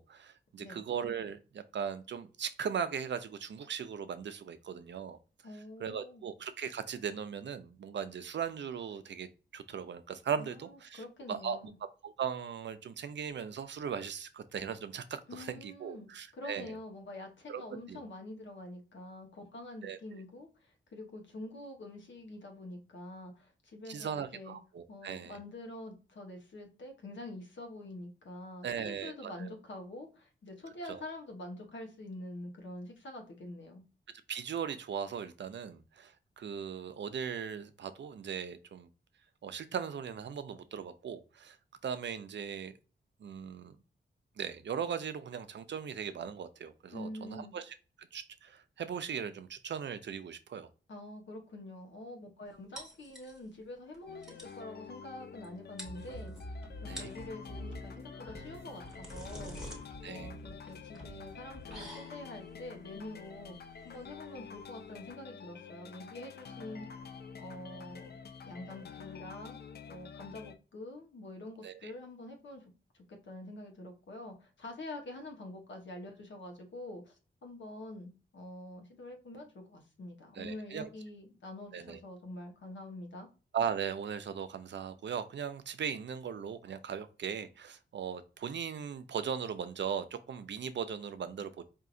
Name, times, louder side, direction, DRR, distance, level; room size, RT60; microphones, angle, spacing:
voice 1, 0.0-5.2 5.8-9.3 9.5-11.6 12.0-16.8 17.5-17.6 17.9-18.0 19.8-20.0 23.9-25.4 28.6-29.5 30.9-31.0 34.3-38.9 39.4-41.6 41.8-42.8 43.2-43.8 44.4-47.7 48.1-50.7 56.9-57.1 60.0-60.3 71.6-71.9 80.4-80.9 81.7-82.0 83.5-91.6, right 7 dB, 65° right, 11 dB, 0.5 m, -38 dB
voice 2, 5.4-6.2 10.4-11.8 15.3-16.1 16.3-24.6 24.9-33.8 46.9-47.5 50.9-63.6 63.8-66.9 67.4-68.1 68.4-69.6 69.9-83.3, left 1 dB, 70° left, 2 dB, 1.2 m, -46 dB
sound 1, 52.8-53.6 53.9-54.0 54.2-54.6 55.4-55.5 55.8-56.4 56.8-57.3 58.5-65.1, right 1 dB, 5° right, 1.2 m, -49 dB
sound 2, 54.1-70.5, left 6 dB, 55° left, 0.5 m, -48 dB
sound 3, 55.8-61.9, equal, 30° left, 1.5 m, -48 dB
4.6 x 2.8 x 2.5 m, 0.34 s
wide cardioid pair, 90°, 20 cm